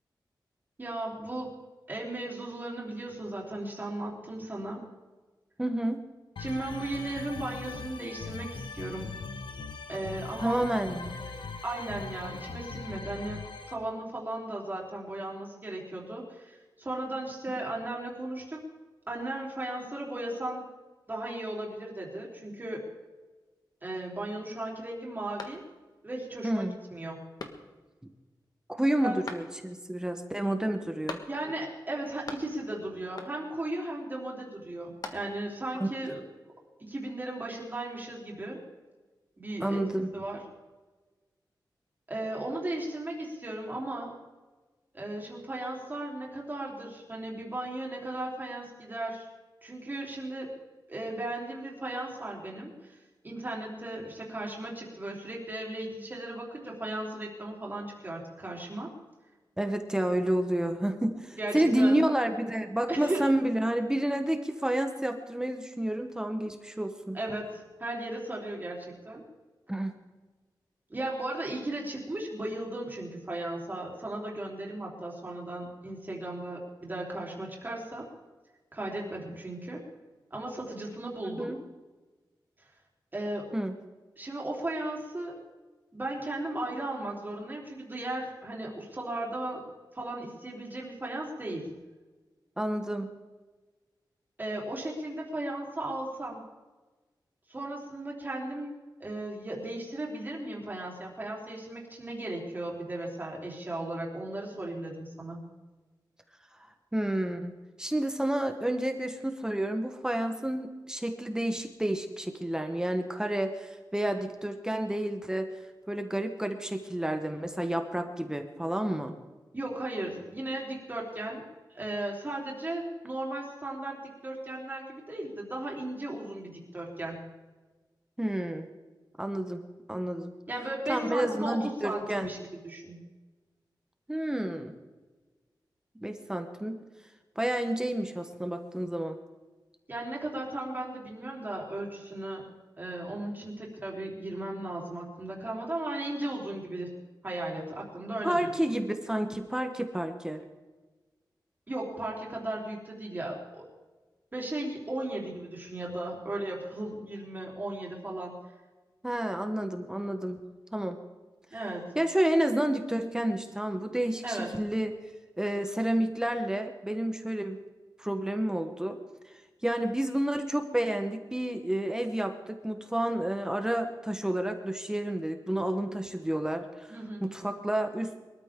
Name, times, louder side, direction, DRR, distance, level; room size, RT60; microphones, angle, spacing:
voice 1, 0.8-1.6 1.9-4.8 6.4-9.2 9.9-10.6 11.6-18.6 19.1-20.7 21.1-22.8 23.8-25.6 26.0-27.2 29.0-29.2 31.3-36.2 36.8-38.6 39.4-39.8 40.1-40.4 42.1-44.2 44.9-49.3 49.6-50.5 50.9-53.0 53.2-58.9 61.4-62.0 62.9-63.3 67.1-69.2 70.9-78.1 78.7-79.8 80.3-81.5 83.1-83.5 84.2-85.4 85.9-89.7 89.9-91.7 94.4-96.5 97.5-98.7 99.0-105.4 119.5-127.2 130.5-132.4 132.6-133.0 139.9-146.9 147.2-148.5 151.7-153.6 154.3-158.4 161.5-161.9 164.2-164.5 176.9-177.3, right 1 dB, 25° right, -2 dB, 3.7 m, -36 dB
voice 2, 5.6-6.0 10.4-11.1 26.4-26.8 28.7-31.2 35.7-35.9 39.6-40.1 59.6-67.2 69.7-69.9 81.3-81.6 83.5-83.7 92.6-93.1 106.6-106.7 106.9-107.5 107.8-115.5 115.9-119.1 128.2-128.7 129.2-130.3 130.9-132.3 134.1-134.7 136.0-136.8 137.4-139.2 148.2-150.4 159.0-160.5 160.7-161.0 161.9-164.9 165.4-167.6 168.0-169.0 169.2-176.9 177.2-178.2, right 1 dB, 10° right, 5 dB, 1.1 m, -30 dB
sound 1, 6.4-13.7, left 4 dB, 85° left, 1.2 m, -40 dB
sound 2, 25.4-26.1 26.5-26.6 27.4-28.0 29.2-29.9 31.1-31.7 31.9-32.8 33.2-33.7 34.6-35.6, left 3 dB, 55° left, 1.6 m, -43 dB
23.5 x 13.5 x 3.7 m, 1.3 s
wide cardioid pair, 155°, 8 cm